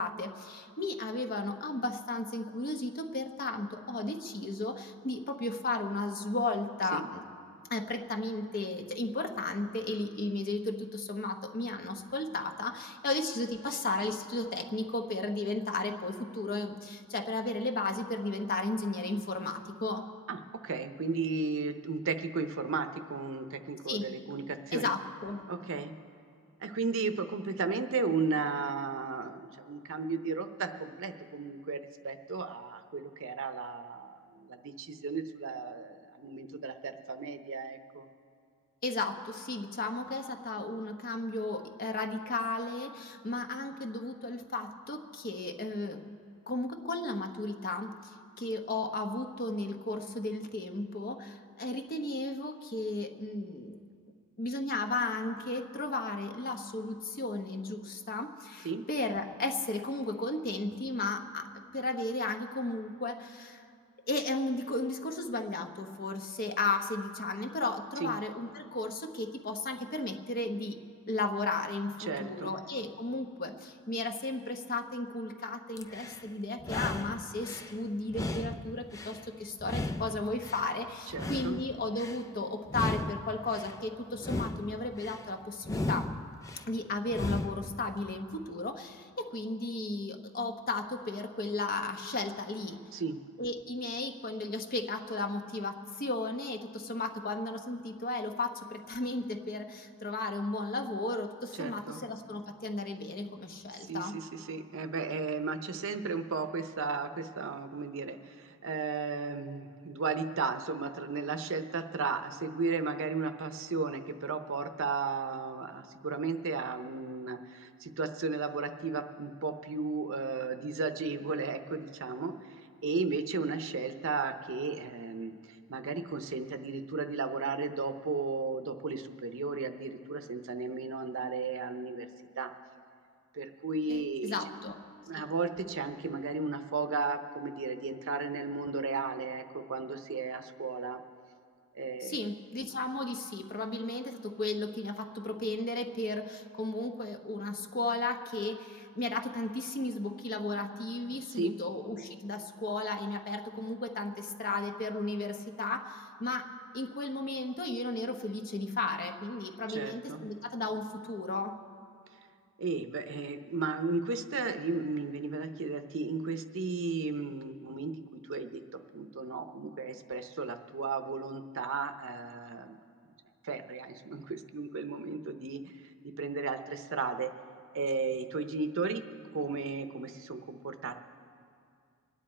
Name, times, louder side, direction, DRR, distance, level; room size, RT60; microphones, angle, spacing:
voice 1, 0.0-7.2 7.7-20.1 23.9-24.1 24.7-25.4 38.8-46.0 46.5-48.1 48.4-53.8 54.4-61.5 61.7-63.6 64.1-70.8 71.1-86.0 86.7-92.8 93.4-104.2 133.9-134.8 135.1-135.2 142.0-156.4 156.7-161.6, left 2 dB, 40° left, 5 dB, 0.9 m, -34 dB
voice 2, 20.3-24.9 25.5-25.9 26.6-38.1 58.6-58.8 68.0-68.1 72.0-72.5 81.1-81.6 92.9-93.2 101.6-102.0 103.8-122.3 122.8-125.3 125.7-132.1 132.4-132.5 133.3-134.3 135.1-141.0 141.7-142.3 151.3-151.6 159.7-160.2 162.6-168.6 168.9-172.8 173.4-175.6 176.2-177.3 177.7-179.0 179.3-180.9, right 4 dB, 65° right, 9 dB, 0.7 m, -34 dB
sound 1, 75.8-76.2 76.6-77.7 78.1-79.2 79.6-80.7 81.1-82.2 82.7-83.7 84.2-85.2 85.6-86.6 87.1-87.7, left 2 dB, 15° left, 0.4 m, -36 dB
25.5 x 9.9 x 4.4 m, 2.2 s
head